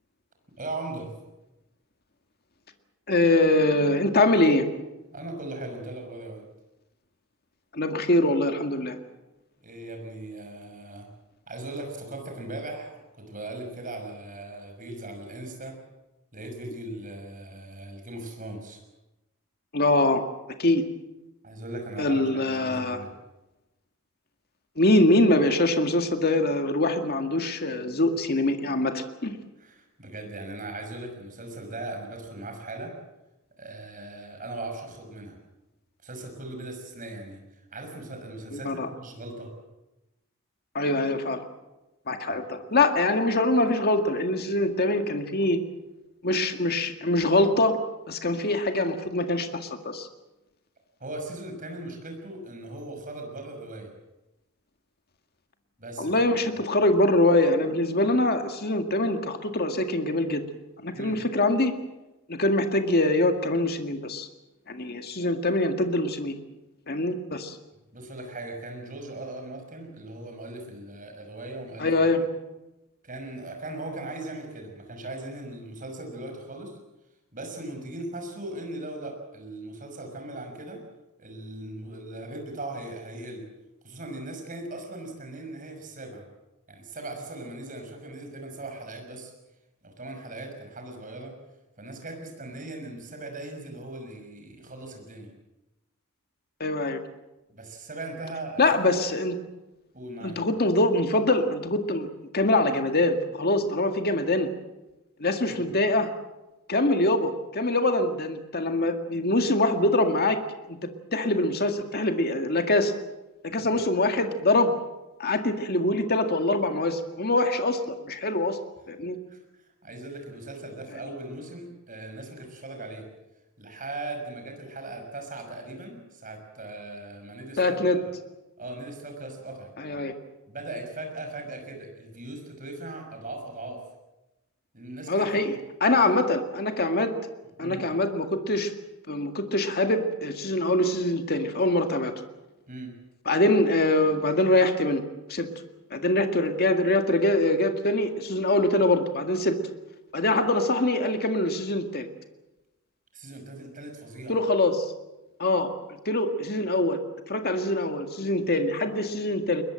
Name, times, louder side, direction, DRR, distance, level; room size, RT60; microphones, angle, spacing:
voice 1, 0.6-1.1 5.1-6.5 9.6-11.1 11.5-15.8 16.3-18.8 21.4-23.1 29.6-32.9 33.6-35.4 36.0-39.5 42.3-42.4 51.0-53.9 55.8-56.1 56.5-56.7 60.9-61.2 67.9-71.9 72.2-72.3 73.0-76.8 77.3-80.8 81.2-83.5 83.8-86.2 86.7-89.3 89.8-91.3 91.8-95.3 97.5-98.6 99.9-100.4 105.5-105.7 113.6-113.7 119.3-123.1 123.6-128.0 128.6-129.7 130.5-133.8 134.7-135.6 136.0-136.2 137.6-137.9 142.7-142.9 153.1-154.4, right 2 dB, 40° right, 4 dB, 6.0 m, -39 dB
voice 2, 3.1-4.7 7.7-9.0 19.7-20.2 20.6-20.8 22.0-23.0 24.8-29.4 38.5-38.9 40.7-41.4 42.1-45.6 46.2-47.8 48.1-50.1 56.0-60.4 60.8-61.7 62.3-64.3 64.7-66.4 66.9-67.6 71.8-72.2 96.6-97.0 98.6-99.4 100.2-102.1 102.3-104.5 105.2-106.1 106.7-110.4 110.7-112.9 113.4-114.7 115.2-118.6 118.9-119.2 127.6-128.0 129.8-130.1 135.1-135.6 135.8-137.1 137.6-138.7 139.1-142.1 143.3-145.5 145.9-149.6 150.1-152.1 154.3-154.9 155.4-155.7 156.1-157.0 157.3-159.6, left 2 dB, 45° left, 6 dB, 1.9 m, -24 dB
22.0 x 21.5 x 7.7 m, 1.0 s
head